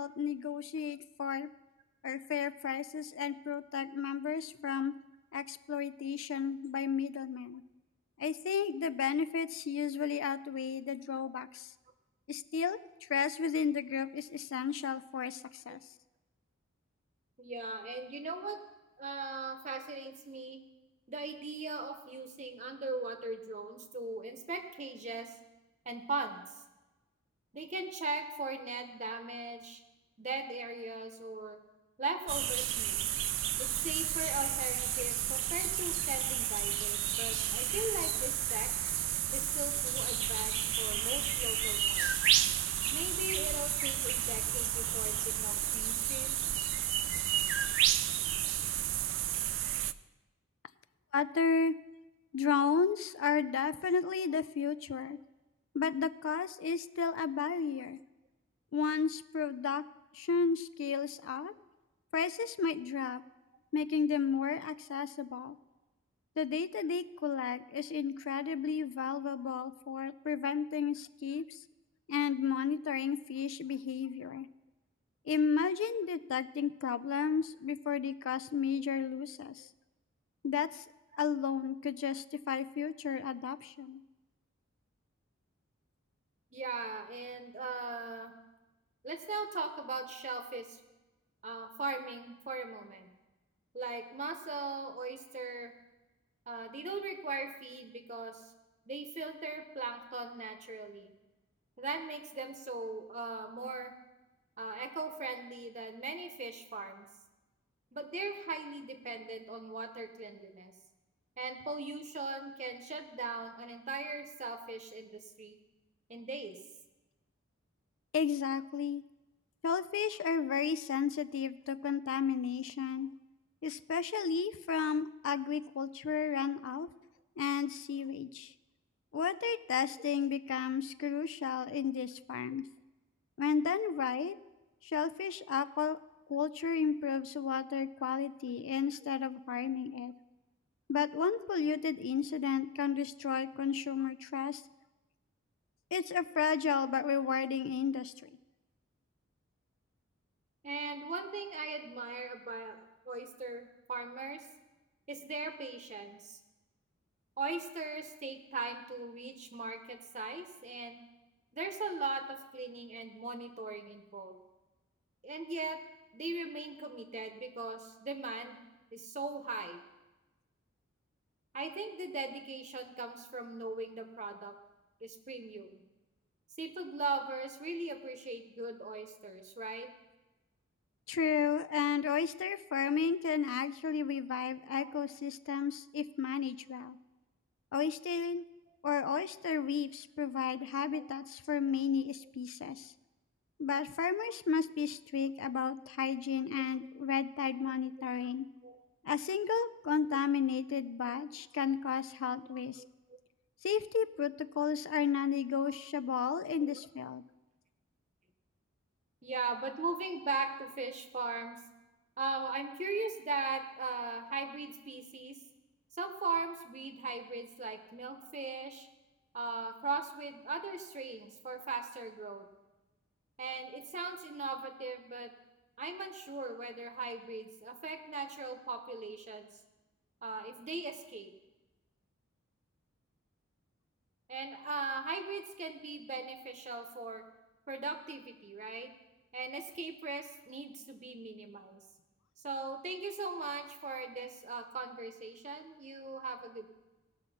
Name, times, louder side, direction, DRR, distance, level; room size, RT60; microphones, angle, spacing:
voice 1, 0.0-1.5 2.0-4.9 5.3-7.6 8.2-11.7 12.3-15.8 51.1-51.7 52.3-55.2 55.7-58.0 58.7-59.8 60.1-61.5 62.1-63.2 63.7-65.6 66.4-71.6 72.1-74.5 75.3-79.7 80.4-80.8 81.2-84.0 118.1-119.0 119.6-123.1 123.6-126.9 127.4-128.5 129.1-132.6 133.4-134.4 134.8-136.0 136.3-140.1 140.9-144.6 145.9-148.1 181.1-187.0 187.7-188.4 188.8-192.9 193.6-198.5 199.0-202.8 203.6-207.2, left 7 dB, 80° left, 15 dB, 0.4 m, -33 dB
voice 2, 17.4-18.6 19.0-20.6 21.1-25.3 25.9-26.4 27.5-29.8 30.2-31.6 32.0-32.9 33.6-38.7 39.3-42.1 42.9-46.4 70.0-70.1 79.6-79.7 86.5-88.3 89.0-90.8 91.4-93.1 93.7-95.7 96.5-98.5 98.9-101.1 101.8-103.9 104.6-107.1 107.9-110.7 111.4-115.6 116.1-116.6 150.6-154.5 155.1-156.4 157.4-161.0 161.5-164.4 165.2-165.8 166.1-168.6 168.9-169.8 171.5-174.5 175.0-175.8 176.6-179.9 184.8-185.0 190.9-191.0 197.6-197.7 198.6-198.8 202.8-202.9 206.6-206.8 209.2-211.6 212.2-215.4 215.9-218.9 219.3-222.5 223.4-225.3 225.8-229.5 230.2-231.3 234.3-237.2 237.7-238.9 239.3-241.8 242.4-246.7, right 3 dB, 35° right, 7 dB, 0.9 m, -39 dB
sound 1, 32.3-49.9, right 13 dB, 70° right, 0.3 m, -32 dB
18.5 x 6.3 x 4.2 m, 1.1 s
head